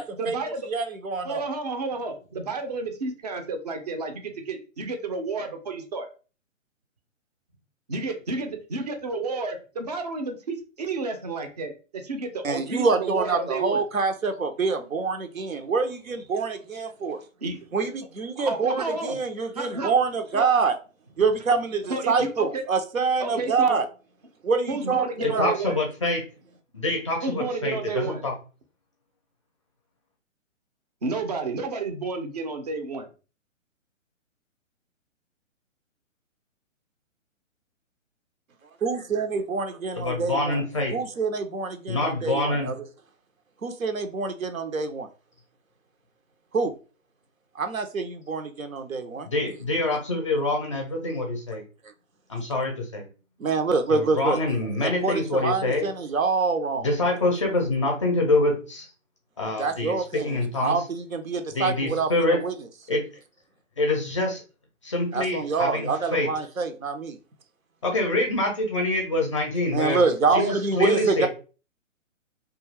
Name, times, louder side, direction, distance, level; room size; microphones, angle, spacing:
voice 1, 0.0-0.7 1.2-6.1 7.9-11.7 12.0-13.8 17.4-17.6 18.4-19.2 19.5-19.9 20.3-20.4 21.9-22.6 23.2-23.7 24.7-25.8 27.2-28.2 31.0-33.1, right 3 dB, 30° right, 0.4 m, -31 dB
voice 2, 0.7-1.4 12.4-17.2 17.7-20.8 21.2-23.9 24.4-25.5 38.8-40.6 40.9-42.7 43.6-45.1 46.5-46.7 47.5-49.3 53.4-54.4 54.8-56.9 59.6-62.5 65.1-67.2 69.7-71.3, right 4 dB, 85° right, 0.7 m, -26 dB
voice 3, 25.2-26.2 26.7-28.3 39.9-40.9 41.9-42.7 49.2-51.6 52.3-53.1 53.9-55.9 56.8-58.9 59.4-60.8 61.5-62.4 62.9-63.0 63.8-64.4 64.8-66.3 67.8-71.3, left 2 dB, 25° left, 0.5 m, -26 dB
2.3 x 2.3 x 3.1 m
figure-of-eight pair, 130°, 40 cm